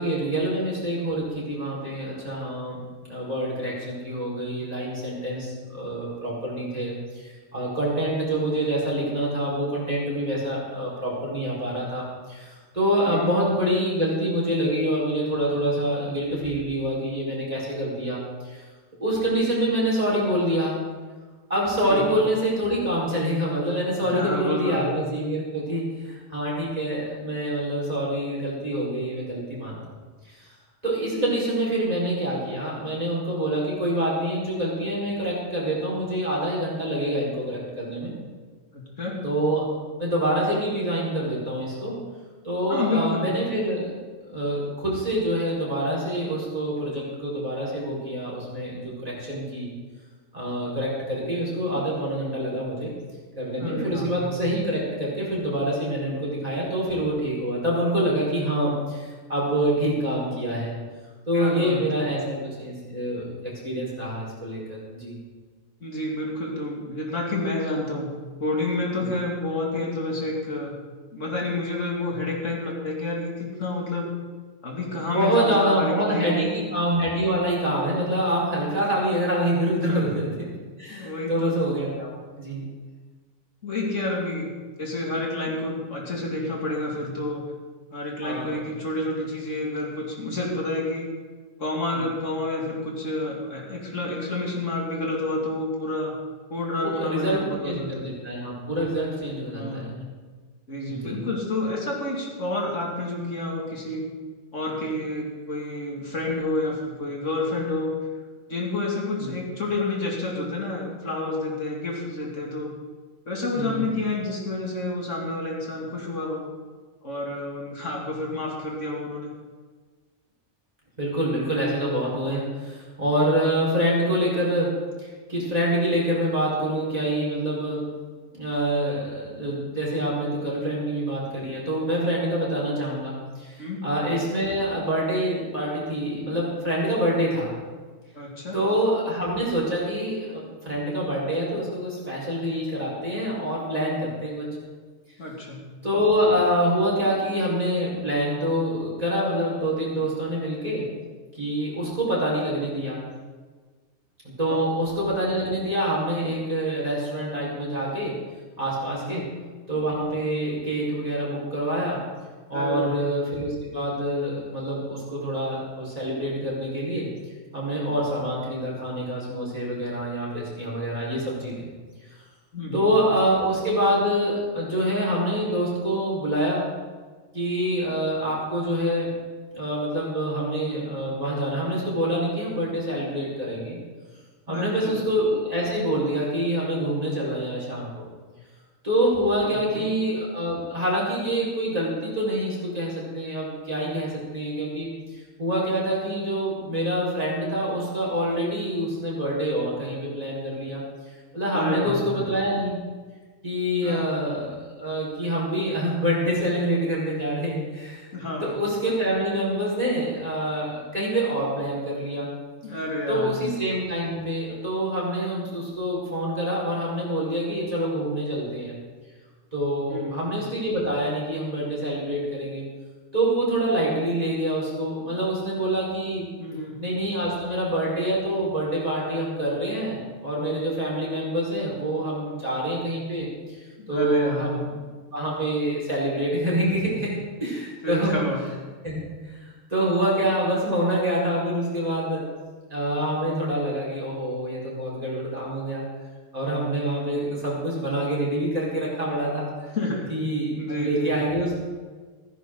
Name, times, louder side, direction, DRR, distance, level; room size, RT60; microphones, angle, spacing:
voice 1, 0.0-18.6 19.0-20.8 21.5-29.8 30.2-30.5 30.8-38.1 39.2-39.7 40.0-42.0 42.4-43.9 44.2-49.7 50.3-52.9 53.4-60.7 61.3-65.1 75.1-80.3 80.8-82.7 88.2-88.5 96.8-99.9 100.9-101.2 109.2-109.4 113.5-114.0 121.0-127.9 128.3-137.5 138.5-144.5 145.8-150.9 151.3-153.0 154.4-158.2 158.6-159.2 159.7-162.0 162.5-167.1 167.5-171.7 172.7-176.7 177.3-179.2 179.5-183.8 184.5-188.1 188.8-200.8 201.3-202.8 203.4-208.1 208.4-212.3 213.1-218.7 219.5-222.6 223.1-226.2 226.8-233.6 233.9-234.7 235.1-238.1 238.8-242.3 242.7-245.8 246.3-249.5 250.1-251.6, right 1 dB, 30° right, -6 dB, 5.0 m, -26 dB
voice 2, 24.0-24.9 38.7-39.2 42.7-43.3 53.6-54.3 61.3-62.0 65.8-68.1 68.4-70.8 71.1-74.1 74.6-76.5 79.8-80.1 80.9-81.6 83.6-84.5 84.8-87.5 87.9-91.1 91.6-96.2 96.5-98.0 99.5-99.9 100.7-104.0 104.5-107.9 108.5-112.7 113.3-116.5 117.0-119.3 133.6-133.8 138.1-138.6 145.2-145.7 154.5-154.7 159.0-159.3 162.5-163.0 172.5-172.9 184.5-185.0 189.4-189.9 201.5-202.3 203.8-204.1 208.1-208.6 212.6-213.4 219.8-220.2 226.4-226.8 233.8-234.5 237.8-238.4 249.7-250.1 250.6-251.1, left 2 dB, 70° left, -2 dB, 2.9 m, -29 dB
15.5 x 15.5 x 3.9 m, 1.4 s
omnidirectional pair, 1.4 m